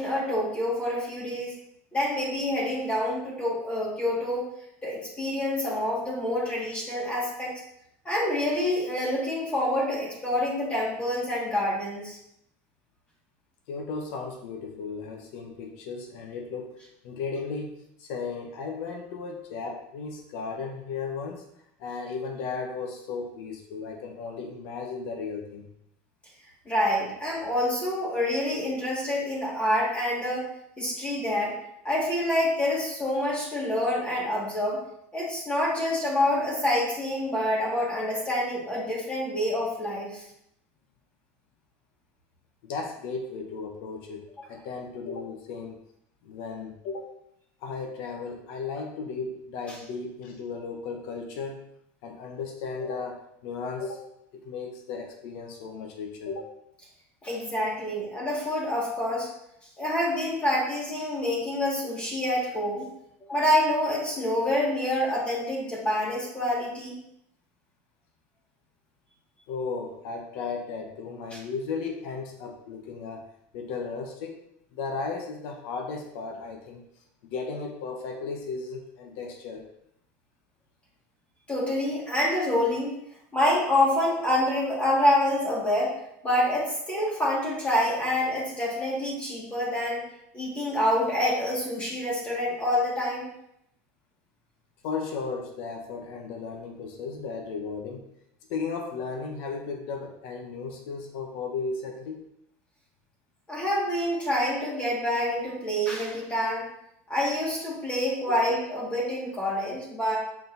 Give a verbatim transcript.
uh, Tokyo for a few days, then maybe heading down to, to- uh, Kyoto to experience some of the more traditional aspects. I'm really uh, looking forward to exploring the temples and gardens. Kyoto sounds beautiful. I have seen pictures and it looked incredibly serene. I went to a Japanese garden here once and even that was so peaceful. I can only imagine the real thing. Right. I'm also really interested in the art and the history there. I feel like there is so much to learn and observe. It's not just about a sightseeing, but about understanding a different way of life. That's a great way to approach it. I tend to do the same when I travel. I like to deep, dive deep into the local culture and understand the nuance. It makes the experience so much richer. Exactly. And the food, of course. I have been practicing making a sushi at home, but I know it's nowhere near authentic Japanese quality. Oh, I've tried that too. Mine usually ends up looking a little rustic. The rice is the hardest part, I think, getting it perfectly seasoned and textured. Totally, and the rolling. Mine often unra- unravels a bit, but it's still fun to try, and it's definitely cheaper than eating out at a sushi restaurant all the time. For sure, it's the effort and the learning process that rewarding. Speaking of learning, have you picked up any new skills or hobby recently? I have been trying to get back into playing the guitar. I used to play quite a bit in college, but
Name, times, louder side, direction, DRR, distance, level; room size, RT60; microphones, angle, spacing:
voice 1, 0.0-1.5 1.9-4.4 4.8-7.5 8.1-12.2 26.7-30.5 30.8-31.5 31.8-34.8 35.1-40.2 44.4-44.5 57.2-59.3 59.8-62.8 63.3-67.0 81.5-83.0 83.3-86.0 86.2-90.0 90.3-93.3 103.5-106.7 107.1-110.2, left 1 dB, 20° left, -5 dB, 2.1 m, -27 dB
voice 2, 13.7-16.8 17.0-17.7 18.0-21.4 21.8-25.7 42.6-45.8 46.2-47.1 47.6-51.6 52.0-54.1 54.3-56.5 69.5-73.3 73.5-74.4 74.7-76.8 77.2-79.7 94.8-98.0 98.5-102.2 108.3-108.4, left 4 dB, 70° left, 2 dB, 1.2 m, -35 dB
6.5 x 4.2 x 4.0 m, 0.76 s
supercardioid pair, 120°, 7 cm